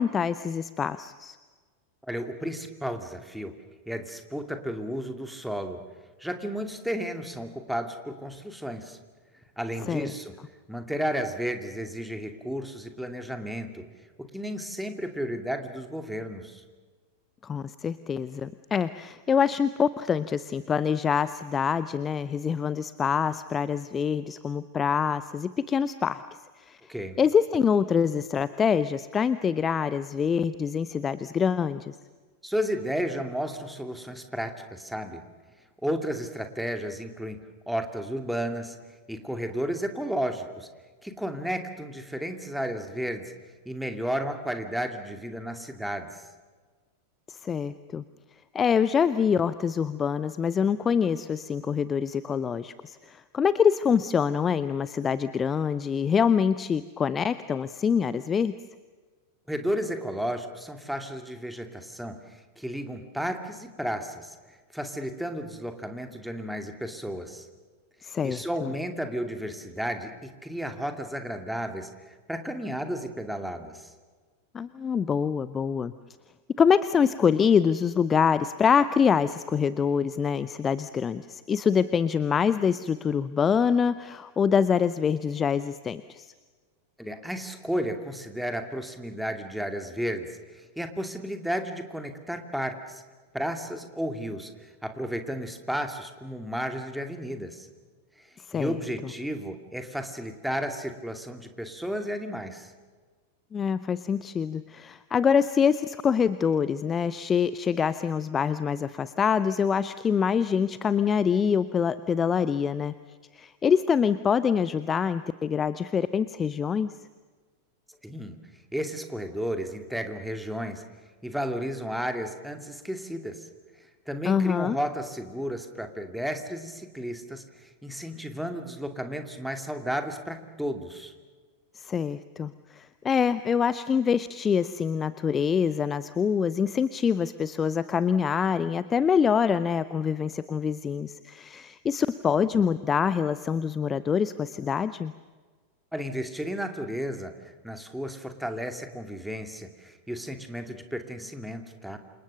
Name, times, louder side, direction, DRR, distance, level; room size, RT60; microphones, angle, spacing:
voice 1, 0.0-1.4 9.9-10.1 17.4-26.2 26.6-32.0 47.3-48.0 48.5-58.5 68.0-68.7 74.5-75.9 76.6-86.3 98.5-98.7 103.5-112.9 113.3-117.0 124.2-124.8 131.7-145.1, left 7 dB, 20° left, 15 dB, 0.7 m, -25 dB
voice 2, 2.1-3.5 3.9-5.8 6.2-9.0 9.6-10.4 10.7-13.9 14.2-16.6 26.9-27.2 32.4-35.2 35.8-37.4 37.7-38.8 39.1-40.7 41.0-43.3 43.6-46.3 59.5-67.5 68.0-73.9 87.0-93.0 93.3-97.7 98.2-102.7 118.0-118.4 118.7-120.8 121.2-123.5 123.8-131.1 145.9-152.0, equal, ahead, 6 dB, 2.6 m, -33 dB
28.5 x 26.5 x 6.6 m, 1.4 s
figure-of-eight pair, 90°, 0 cm